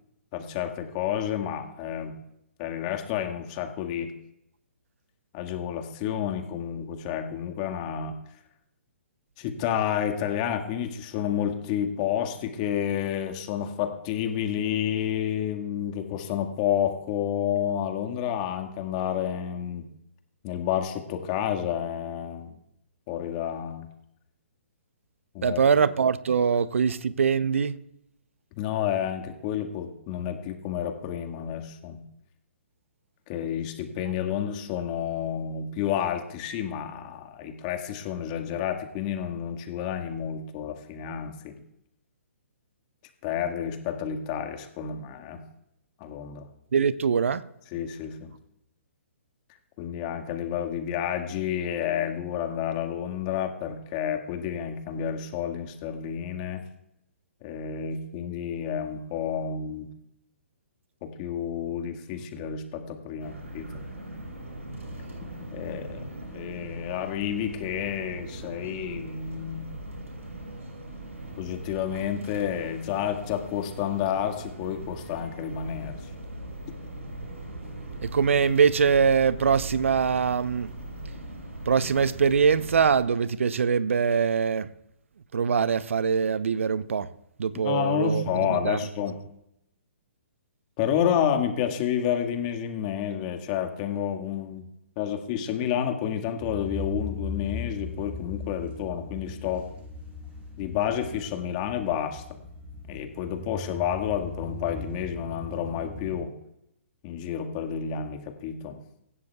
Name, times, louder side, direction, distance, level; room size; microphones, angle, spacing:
voice 1, 0.3-2.2 2.6-4.1 5.3-8.2 9.4-19.9 20.4-22.6 23.1-23.9 25.3-25.6 28.6-32.0 33.3-41.6 43.2-45.4 46.0-46.5 47.7-48.3 49.8-56.6 57.4-59.9 61.0-63.9 65.2-66.1 66.3-69.7 71.4-76.0 87.5-89.2 90.8-94.6 94.9-99.6 100.6-102.4 102.9-106.3 107.0-108.8, left 9 dB, 35° left, 1.8 m, -30 dB
voice 2, 25.4-27.8 46.7-47.4 78.0-80.7 81.7-84.7 85.3-87.1 87.4-88.8, right 6 dB, 70° right, 0.8 m, -23 dB
sound 1, 63.2-83.0, right 1 dB, 90° right, 6.0 m, -40 dB
sound 2, 96.4-106.2, left 2 dB, 20° right, 6.8 m, -38 dB
24.5 x 15.5 x 2.4 m
figure-of-eight pair, 130°, 7 cm